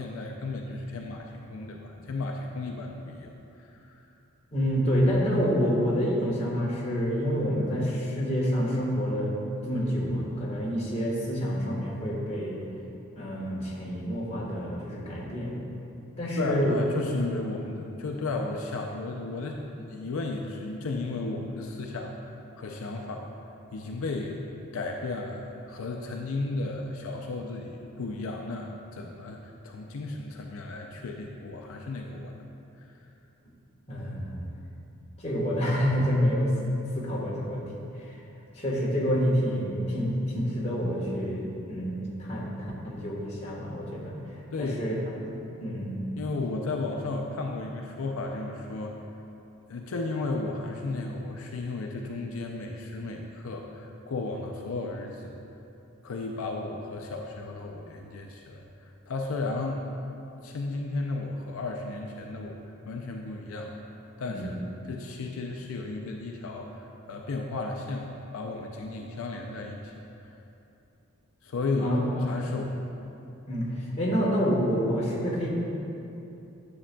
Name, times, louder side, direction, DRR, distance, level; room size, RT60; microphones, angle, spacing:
voice 1, 0.0-4.0 16.4-23.3 23.7-24.5 24.7-32.4 32.8-32.9 44.5-44.8 46.2-48.9 49.7-55.4 56.0-59.9 60.4-63.8 64.2-64.5 64.8-69.9 70.2-70.4 71.4-72.8, left 3 dB, 75° left, 1 dB, 0.5 m, -34 dB
voice 2, 4.5-9.4 9.6-12.6 13.1-15.5 16.2-16.8 33.9-34.5 35.2-36.5 36.9-37.7 38.0-38.1 38.5-45.0 45.3-46.0 64.3-64.6 71.8-72.0 73.5-75.5, equal, 30° left, -5 dB, 1.3 m, -28 dB
9.8 x 7.2 x 2.2 m, 2.8 s
head